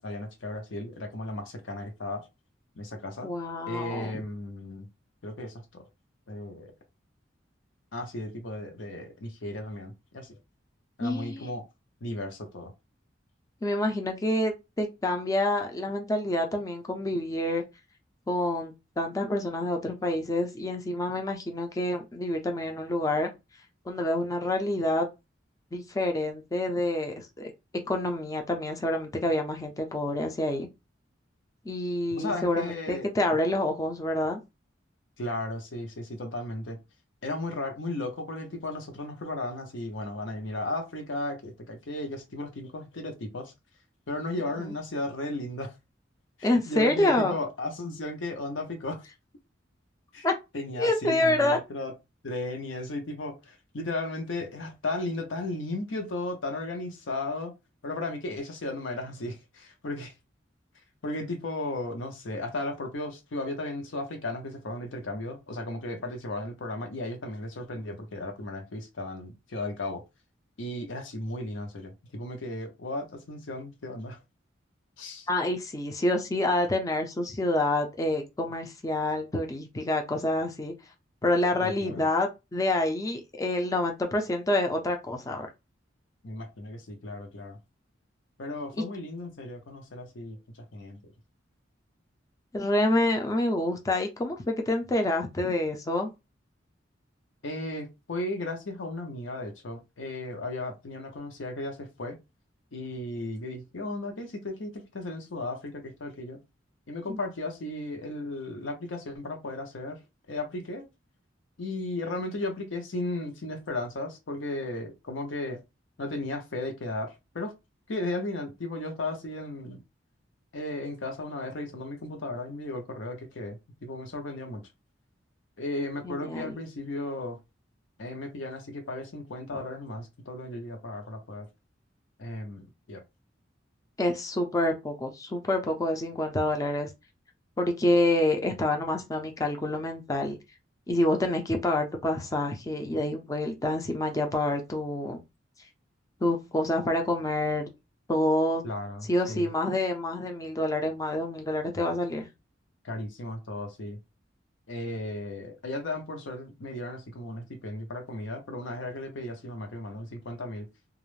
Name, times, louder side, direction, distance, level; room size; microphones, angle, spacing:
voice 1, 0.0-2.2 2.8-3.3 3.7-4.9 5.2-5.8 6.3-6.7 7.9-10.4 11.0-11.6 12.0-12.7 32.2-33.1 35.2-36.8 37.2-43.5 44.1-45.7 46.4-49.1 50.1-50.3 50.5-51.9 52.2-57.5 57.8-60.1 61.0-70.0 70.6-74.2 75.0-75.3 81.6-82.1 86.2-87.6 88.4-90.4 90.7-91.1 97.4-102.2 102.7-106.4 106.9-110.0 110.3-110.9 111.6-115.6 116.0-117.5 117.9-119.8 120.5-124.6 125.6-127.4 128.0-131.5 132.2-133.0 148.6-149.5 152.8-154.0 154.7-160.7, left 2 dB, 85° left, 0.7 m, -35 dB
voice 2, 3.2-4.1 11.0-11.5 13.6-17.6 18.3-23.3 23.9-25.1 25.7-27.5 27.9-30.7 31.7-34.4 44.4-44.7 46.4-47.4 50.2-50.3 50.8-51.6 75.3-80.7 81.2-85.5 92.5-96.1 107.1-107.2 126.0-126.5 134.0-136.9 137.6-140.4 140.9-145.2 146.2-147.7 148.1-148.6 149.1-152.3, left 1 dB, 20° left, 0.4 m, -27 dB
2.4 x 2.0 x 3.1 m
head